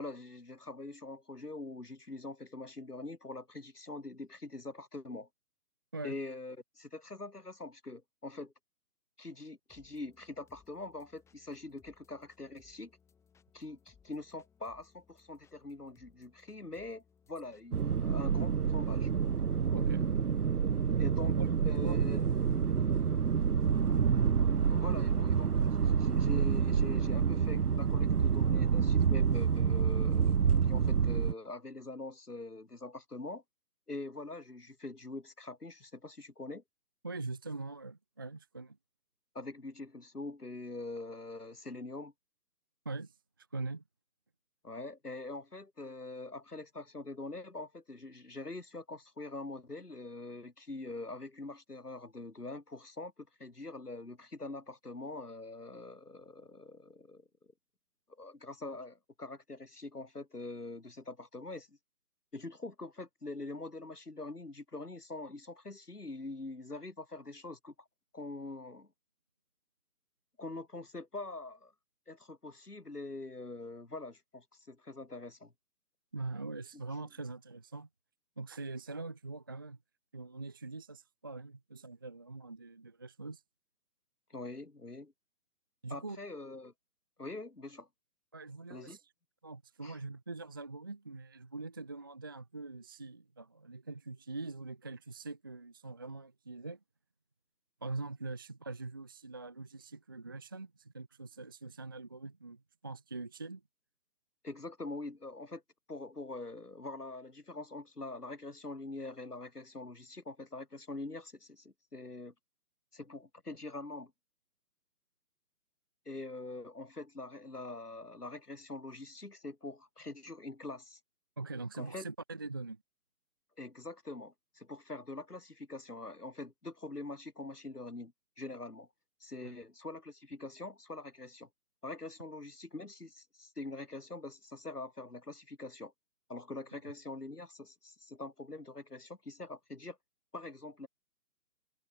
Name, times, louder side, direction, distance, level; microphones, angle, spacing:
voice 1, 0.0-5.3 6.0-8.5 9.2-12.9 13.5-17.0 17.3-19.1 21.0-21.4 21.6-22.3 24.7-30.4 30.7-33.4 33.9-36.6 39.3-42.1 44.6-57.2 58.2-61.8 62.3-67.9 68.1-68.9 70.4-71.7 72.1-75.5 76.7-76.8 84.3-85.1 85.9-86.7 87.2-87.9 88.7-89.0 89.8-90.0 104.4-105.6 105.9-112.3 112.9-114.1 116.1-121.0 121.7-122.1 123.6-128.9 129.2-131.5 131.8-135.9 136.3-140.0 140.3-140.9, left 2 dB, 80° left, 3.9 m, -44 dB
sound 1, 9.7-18.0, left 7 dB, 5° left, 5.2 m, -67 dB
sound 2, 17.7-31.3, right 7 dB, 80° right, 0.7 m, -28 dB
voice 2, 19.6-20.1 21.4-22.1 22.3-22.5 37.0-38.8 42.8-43.8 76.1-77.9 78.4-79.8 80.1-83.4 85.8-86.2 88.3-89.1 89.4-96.8 97.8-103.6 121.4-122.8 129.4-129.5 136.7-136.8, right 3 dB, 15° right, 0.7 m, -43 dB
figure-of-eight pair, 145°, 46 cm